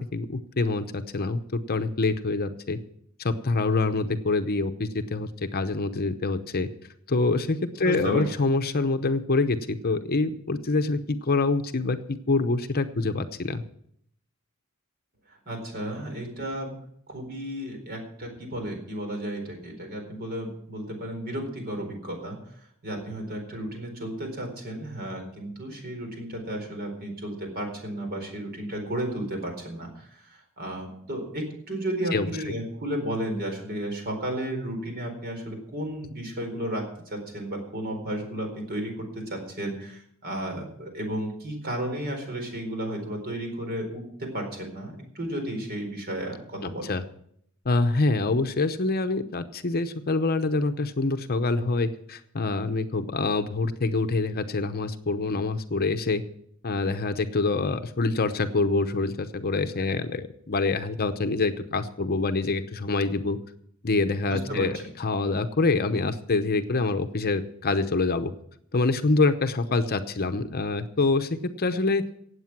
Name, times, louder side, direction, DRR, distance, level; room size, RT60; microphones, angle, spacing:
voice 1, 0.0-2.8 3.2-6.7 7.1-13.6 32.1-32.3 46.6-47.0 47.6-56.2 56.6-63.4 63.8-68.3 68.7-72.0, left 3 dB, 45° left, 9 dB, 0.8 m, -26 dB
voice 2, 7.8-8.2 15.3-46.9 64.3-64.7, right 1 dB, 50° right, 4 dB, 4.4 m, -33 dB
17.0 x 8.2 x 6.0 m, 0.69 s
head